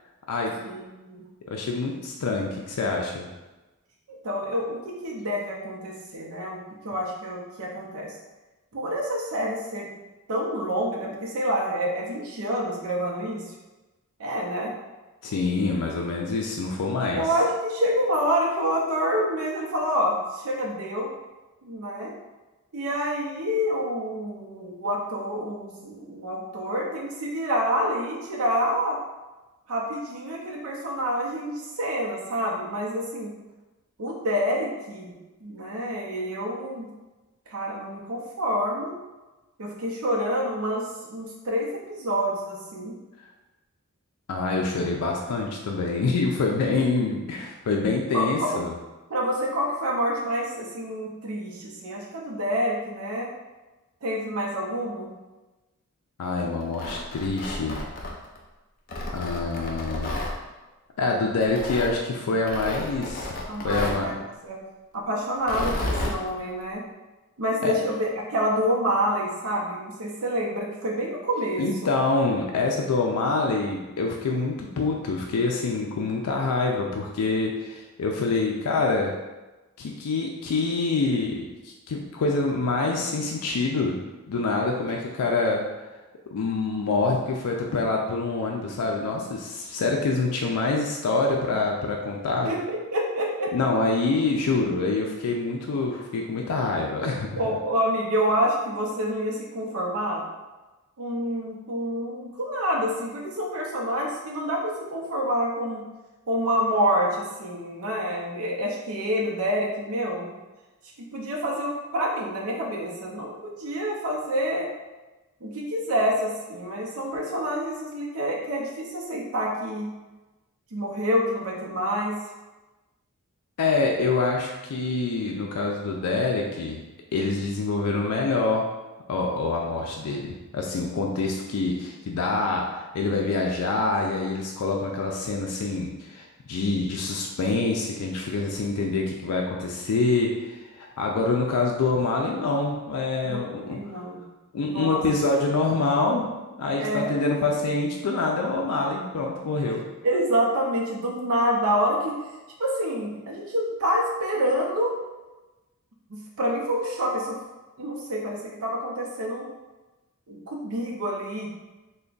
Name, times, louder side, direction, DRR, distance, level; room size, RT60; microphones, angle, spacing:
voice 1, 0.6-1.3 4.2-8.1 8.7-9.9 10.3-13.4 14.2-14.7 17.1-21.1 21.6-22.1 22.7-29.0 29.7-33.3 34.0-35.1 35.4-36.9 37.5-38.9 39.6-42.9 48.1-48.5 49.1-53.3 54.0-55.1 63.5-64.1 64.4-64.6 64.9-66.8 67.4-72.0 92.4-93.5 94.5-94.6 97.4-100.3 101.0-105.8 106.3-110.3 111.1-114.7 115.4-119.9 120.7-122.2 143.2-144.2 144.6-145.0 146.8-147.1 150.0-152.1 152.6-155.0 156.1-157.4 157.8-159.4 160.3-161.5, equal, 70° right, -2 dB, 0.6 m, -27 dB
voice 2, 1.5-3.3 15.2-17.2 44.3-48.7 56.2-57.8 59.1-60.2 61.0-63.3 63.6-64.2 67.6-67.7 71.6-79.1 79.8-84.0 84.3-85.6 86.3-92.5 93.5-97.4 123.6-126.8 127.1-128.7 129.1-143.8 144.5-146.3 146.6-149.8, left 3 dB, 90° left, 0 dB, 0.4 m, -26 dB
Tearing, 56.6-58.4 58.9-60.3 61.4-61.9 62.5-64.0 65.4-66.2, left 1 dB, 40° left, 0.5 m, -31 dB
3.3 x 2.2 x 3.8 m, 1.1 s
head